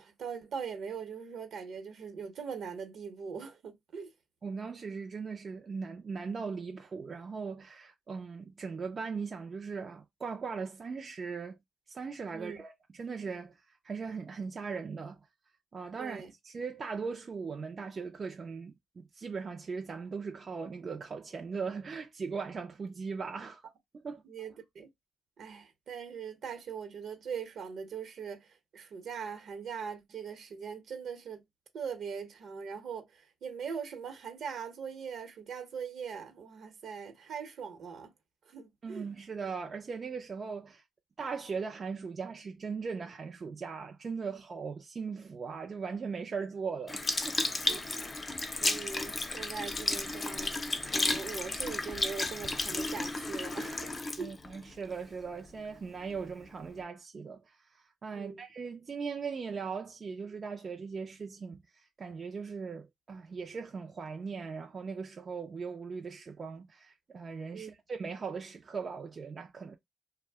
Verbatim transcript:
倒倒也没有，就是说感觉就是有这么难的地步。我们当时是真的是难难到离谱，然后，嗯，整个班你想就是啊挂挂了三十三十来个人，嗯，真的是还是很很吓人的啊。当然，对，其实大多数我们大学的课程，基本上其实咱们都是靠那个考前的几个晚上突击吧。也对。哎，但是大学我觉得最爽的就是暑假、寒假这个时间真的是特别长，然后也没有什么寒假作业、暑假作业，哇塞，太爽了。嗯，是的，而且那个时候大学的寒暑假是真正的寒暑假，真的好幸福啊，就完全没事儿做了。所以现在基本上，嗯，我是已经没有这么长的假期了。嗯，是的，是的，现在很难有这么长的假期了。哎，但嗯，是今天跟你聊起就是大学这些事情，感觉就是啊，也是很怀念，然后那个时候无忧无虑的时光，呃，人生嗯。最美好的时刻吧，我觉得那可能。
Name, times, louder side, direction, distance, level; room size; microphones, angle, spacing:
voice 1, 0.0-4.1 12.3-12.6 16.0-16.3 24.2-24.9 25.4-31.5 31.7-38.1 38.5-39.1 47.7-48.1 48.6-54.3 58.1-58.4 67.5-67.7, right 6 dB, 65° right, 0.9 m, -41 dB
voice 2, 4.4-11.6 11.9-12.7 13.0-15.2 15.7-23.6 24.0-24.2 38.8-40.8 41.2-47.4 47.7-47.9 54.2-69.8, right 5 dB, 40° right, 0.4 m, -39 dB
Sink (filling or washing) / Liquid, 46.9-55.5 56.1-56.2, left 2 dB, 25° left, 0.5 m, -33 dB
2.6 x 2.1 x 3.4 m
cardioid pair, 90°, 0 cm